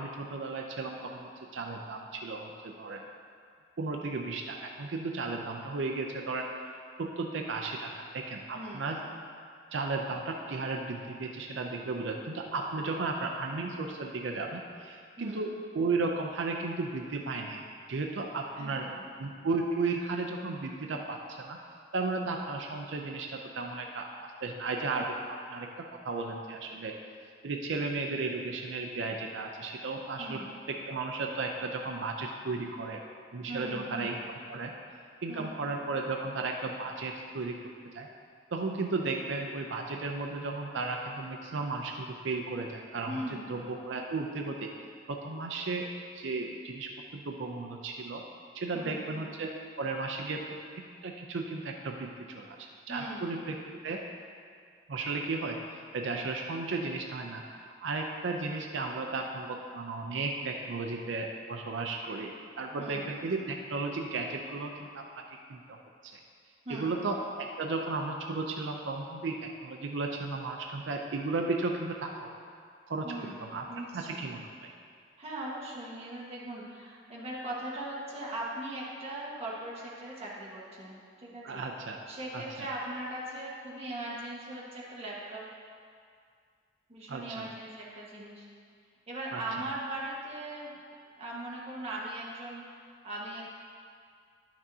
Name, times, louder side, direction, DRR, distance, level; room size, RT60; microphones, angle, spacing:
voice 1, 0.0-3.0 3.8-9.0 9.7-17.6 17.9-18.9 19.2-21.6 21.9-26.9 27.4-30.4 30.7-33.0 33.3-34.7 35.2-37.6 37.9-38.1 38.5-44.7 45.1-45.9 46.1-48.2 48.5-49.5 49.8-50.4 50.8-53.6 53.8-54.0 54.9-65.2 65.5-65.8 66.0-66.2 66.7-72.3 72.9-73.6 73.9-74.7 81.4-82.0 82.3-82.4 87.1-87.5 89.3-89.4, right 3 dB, 90° right, 2 dB, 0.5 m, -34 dB
voice 2, 8.5-9.0 15.2-15.5 18.6-19.0 30.2-30.5 33.5-34.1 35.3-35.6 43.0-43.5 48.7-49.2 52.9-53.3 62.0-62.1 62.8-63.1 64.8-64.9 66.6-67.0 73.0-73.4 73.7-74.2 75.2-81.6 82.1-85.4 86.9-88.5 89.1-90.7 91.2-93.5, right 1 dB, 35° right, -5 dB, 1.4 m, -40 dB
10.0 x 6.0 x 2.7 m, 2.2 s
head